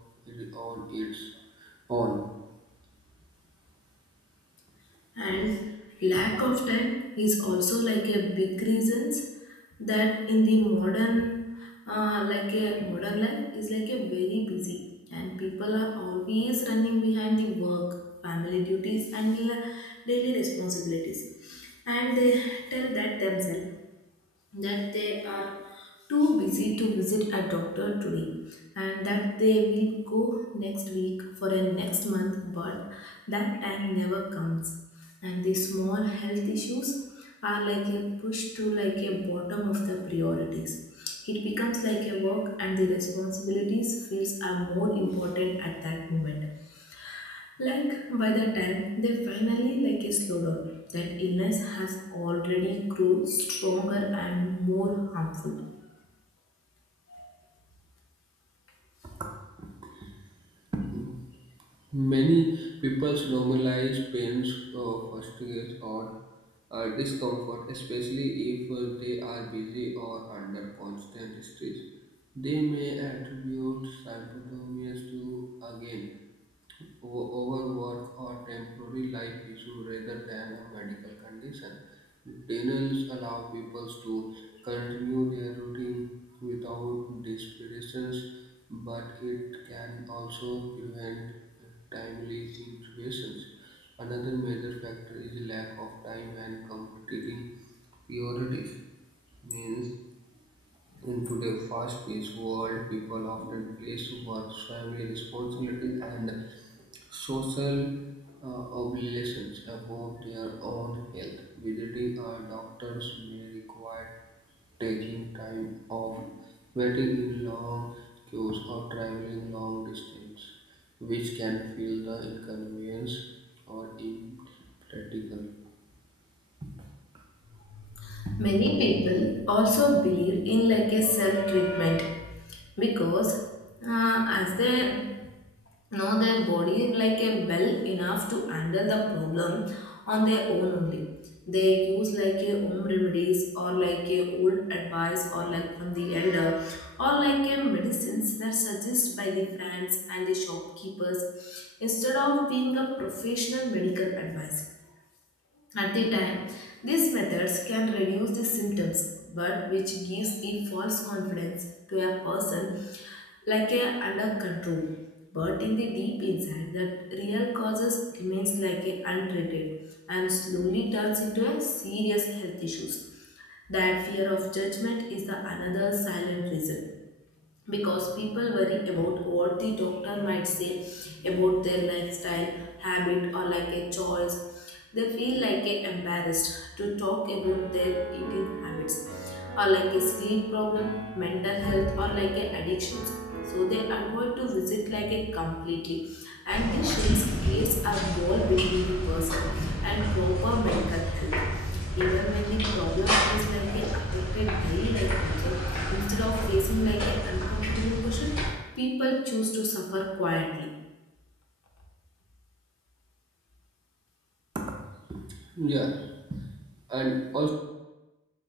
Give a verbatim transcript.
on its own. And lack of time is also like a big reasons that in the modern uh, like a modern life is like a very busy and people are always running behind the work family duties and la- daily responsibilities and they tell that themselves that they are too busy to visit a doctor today and that they will go next week for a next month but that time never comes and the small health issues are like a push to like a bottom of the priorities. It becomes like a work and the responsibilities feels are more important at that moment. Like by the time they finally like a slowdown, that illness has already grown stronger and more harmful. Many people normalize pains of fatigue or uh, discomfort, especially if uh, they are busy or under constant stress. They may attribute symptoms to again o- overwork or temporary life issue rather than a medical condition. Denials allow people to continue their routine without desperations, but it can also prevent timely interventions. Another major factor is lack of time and competing priorities. Means in today's fast-paced world, people often place work, family responsibilities, and social uh, obligations above their own health. Visiting a doctor may require taking time off, waiting in long queues, or traveling long distance, which can feel the inconvenience or impractical. Many people also believe in like a self treatment because uh, as they know their body is like a well enough to handle the problem on their own only. They use like a home remedies or like a old advice or like from the elder or like a medicines that suggest by the friends and the shopkeepers instead of being a professional medical advice. At the time, these methods can reduce the symptoms, but which gives a false confidence to a person like a under control. But in the deep inside, the real causes remains like a untreated and slowly turns into a serious health issues. That fear of judgment is the another silent reason because people worry about what the doctor might say about their lifestyle, habit, or like a choice. They feel like a embarrassed to talk about their eating habits, or like a sleep problem, mental health, or like a addictions. So they avoid to visit like a completely, and this shapes creates a wall between the person and proper mental health. Even when the problem is like a affected daily life also, instead of facing like an uncomfortable question, people choose to suffer quietly. Yeah, and also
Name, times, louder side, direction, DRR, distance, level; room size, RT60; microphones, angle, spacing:
voice 1, 0.3-1.3 1.6-2.2 59.2-59.3 59.6-60.2 60.7-61.2 61.9-66.2 66.7-71.8 72.3-76.0 77.0-86.1 86.4-89.4 89.6-91.3 91.6-97.4 98.1-98.7 99.4-99.9 101.0-106.7 107.1-108.1 108.4-114.1 114.8-123.2 123.7-125.5 126.6-126.9 127.1-127.2 128.3-128.4 214.5-214.8 215.1-216.5 216.9-217.5, right 1 dB, 20° right, 1 dB, 0.3 m, -34 dB
voice 2, 5.2-5.7 6.0-9.2 9.8-23.7 24.5-34.6 35.2-50.6 50.9-55.7 57.1-57.3 101.0-101.1 103.4-103.5 105.5-105.6 116.1-116.2 128.0-132.2 132.5-133.4 133.8-135.0 135.9-141.1 141.5-154.6 155.7-164.9 165.3-169.7 170.1-173.0 173.4-176.9 177.7-193.0 193.5-210.7, left 1 dB, 65° left, 1 dB, 0.6 m, -28 dB
sound 1, 127.4-135.8, left 1 dB, 90° left, 1.3 m, -45 dB
Piano, 187.4-194.3, right 4 dB, 75° right, 0.6 m, -38 dB
sound 2, 196.5-208.5, equal, 25° left, 0.9 m, -29 dB
3.5 x 3.2 x 2.3 m, 1.0 s
head